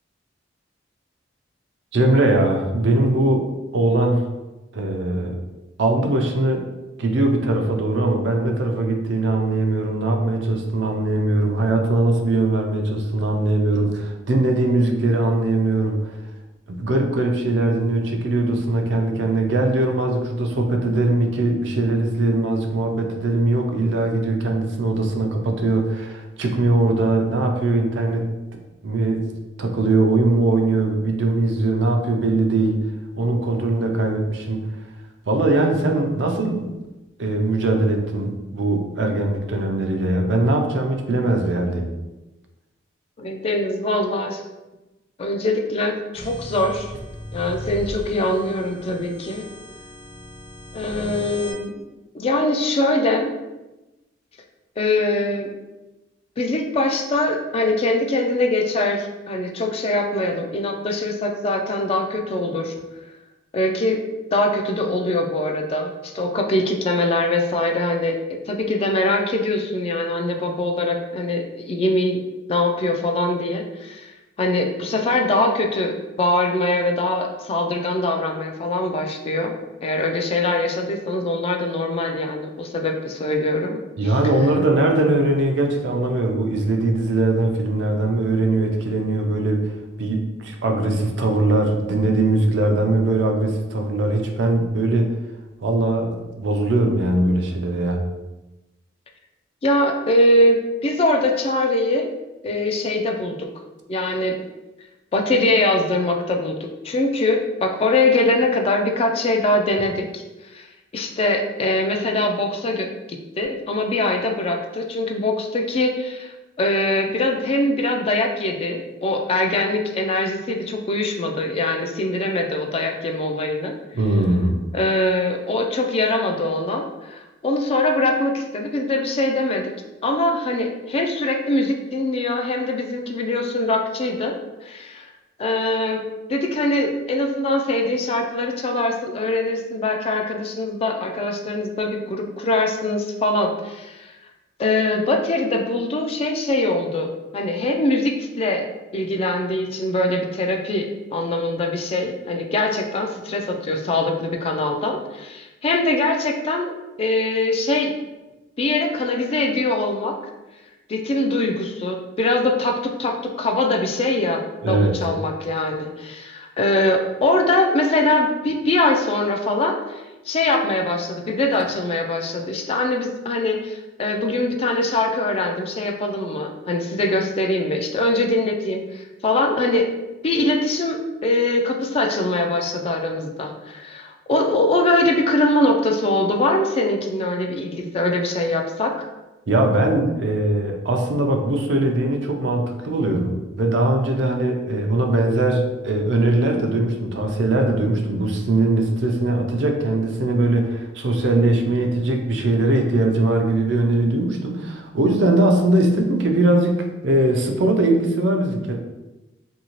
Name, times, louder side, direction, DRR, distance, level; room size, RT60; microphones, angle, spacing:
voice 1, 1.9-3.5 3.7-4.2 4.7-5.4 5.8-6.7 7.0-16.2 16.7-28.3 28.8-29.2 29.6-32.8 33.2-34.6 35.3-36.8 37.2-41.9 84.0-89.7 90.0-95.1 95.6-98.0 123.9-124.7 164.6-165.1 189.5-208.8, right 2 dB, 70° right, 3 dB, 0.5 m, -20 dB
voice 2, 43.2-44.4 45.2-46.9 47.3-49.5 50.7-51.8 52.1-53.3 54.8-55.5 56.4-62.8 63.5-64.0 64.3-72.2 72.5-74.1 74.4-84.1 99.6-102.1 102.4-103.5 103.9-104.4 105.1-110.2 110.5-110.6 110.9-123.8 124.7-129.7 130.0-135.1 135.4-136.0 136.3-144.1 144.6-148.7 148.9-156.7 157.0-158.0 158.6-160.2 160.9-164.4 164.7-179.9 180.2-189.1, left 2 dB, 35° left, 4 dB, 0.3 m, -22 dB
sound 1, 46.1-51.5, left 1 dB, 70° left, 0.9 m, -37 dB
2.7 x 2.6 x 2.9 m, 1.0 s
head